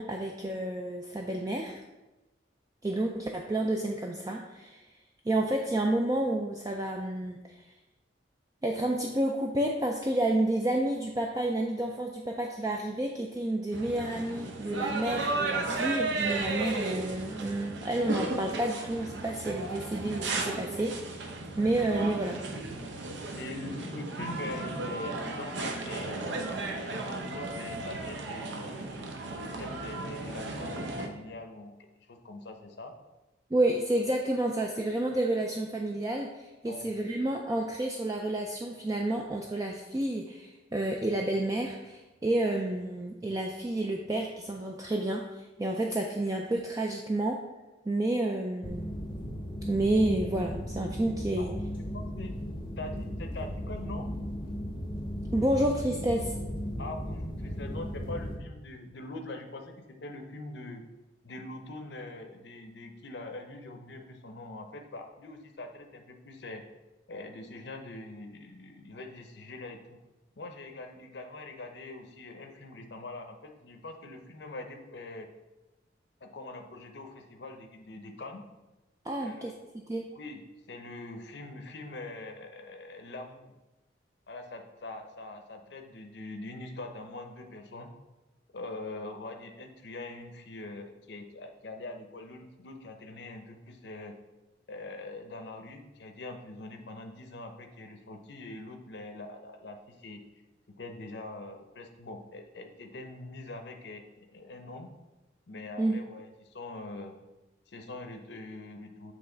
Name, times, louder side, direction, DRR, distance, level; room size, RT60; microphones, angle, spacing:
voice 1, 0.0-1.8 2.8-4.8 5.2-7.7 8.6-21.0 21.2-22.4 33.5-47.4 47.9-48.9 49.7-51.5 55.3-56.3 79.0-80.1 105.8-106.0, right 1 dB, 20° right, 1 dB, 0.3 m, -30 dB
sound 1, 13.7-31.1, right 2 dB, 70° right, 0.7 m, -35 dB
voice 2, 23.3-26.2 26.7-31.8 32.1-32.9 36.7-36.9 51.4-51.6 51.9-52.3 52.8-54.1 56.8-60.8 61.2-66.6 67.1-70.0 70.4-75.3 76.2-78.4 79.2-79.6 80.1-80.4 80.7-83.5 84.3-87.9 88.5-94.1 94.7-100.2 100.8-104.9 105.5-107.1 107.7-109.1, left 2 dB, 65° left, 5 dB, 0.7 m, -43 dB
sound 2, 48.6-58.4, equal, 25° left, 0.6 m, -36 dB
7.9 x 3.2 x 3.8 m, 1.1 s
head